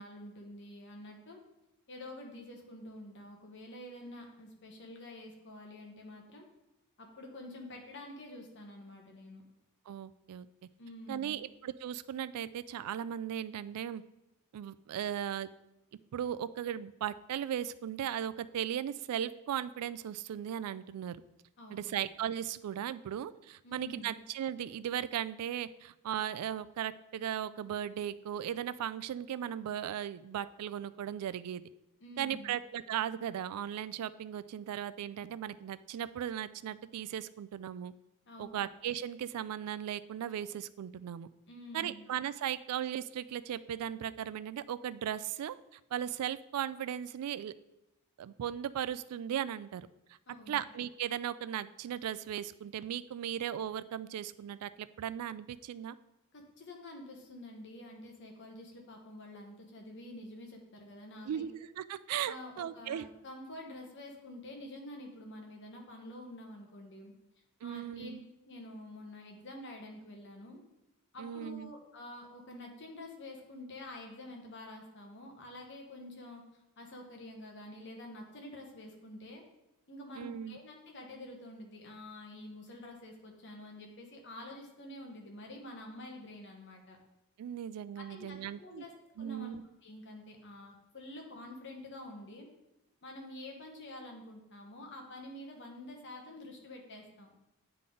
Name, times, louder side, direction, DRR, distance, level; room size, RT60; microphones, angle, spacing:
voice 1, 0.0-1.4 1.9-6.5 7.0-9.4 10.8-11.4 21.6-22.0 23.6-24.2 32.0-32.5 38.3-38.6 41.5-42.0 50.3-50.6 56.3-61.5 62.3-67.1 67.6-68.1 68.4-70.6 71.1-79.4 79.9-87.0 88.0-88.9 89.2-89.5 89.8-92.5 93.0-97.3, left 1 dB, 55° left, 1 dB, 1.2 m, -48 dB
voice 2, 9.9-10.5 11.1-14.0 14.5-15.5 16.1-21.2 21.7-31.6 32.2-37.9 38.4-41.3 41.7-47.5 48.2-49.9 50.5-56.0 61.2-63.1 67.6-68.2 71.2-71.7 80.2-80.6 87.4-88.8 89.2-89.6, right 10 dB, 85° right, 16 dB, 0.3 m, -37 dB
9.1 x 3.8 x 3.7 m, 0.91 s
head